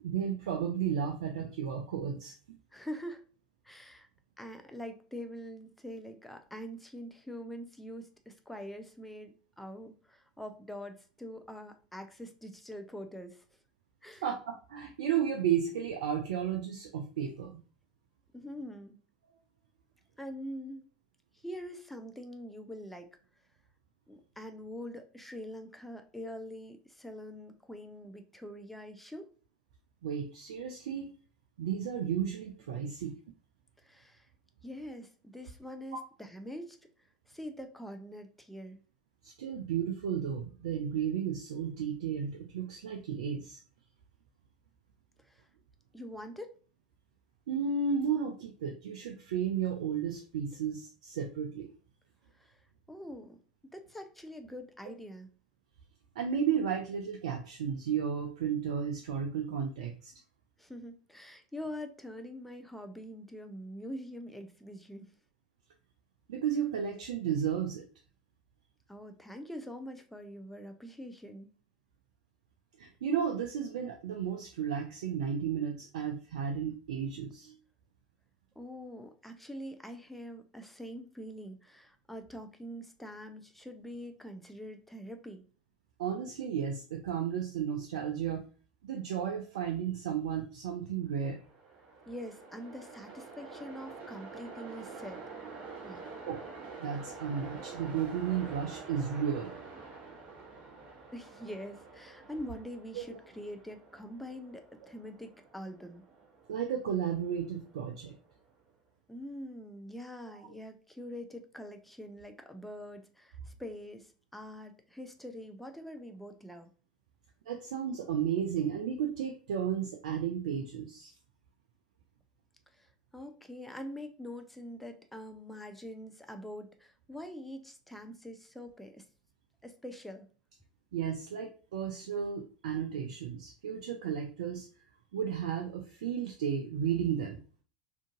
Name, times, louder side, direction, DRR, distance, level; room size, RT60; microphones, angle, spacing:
voice 1, 0.0-2.4 14.2-17.6 30.0-31.1 31.6-33.2 35.9-36.0 39.2-43.6 47.5-51.7 56.2-60.1 66.3-67.8 72.8-77.6 86.0-88.5 88.8-91.4 96.2-96.4 96.8-99.5 102.9-103.0 106.5-108.1 110.3-110.4 117.5-121.1 130.9-134.7 135.1-137.4, right 8 dB, 70° right, 3 dB, 0.4 m, -33 dB
voice 2, 2.7-3.2 3.6-4.1 4.4-13.4 14.0-14.3 18.3-19.0 20.2-20.9 21.3-23.1 24.1-29.3 33.8-34.3 34.6-38.8 45.2-45.4 45.9-46.5 52.3-52.6 52.9-53.4 53.7-55.3 60.6-65.1 68.9-71.5 78.6-85.4 92.1-95.2 95.8-96.0 101.1-106.0 109.1-116.7 122.7-129.0 129.6-130.3, equal, 5° left, 6 dB, 0.5 m, -44 dB
Train, 91.2-108.4, right 4 dB, 40° right, 1.0 m, -48 dB
3.6 x 2.6 x 2.4 m, 0.39 s
figure-of-eight pair, 75°, 4 cm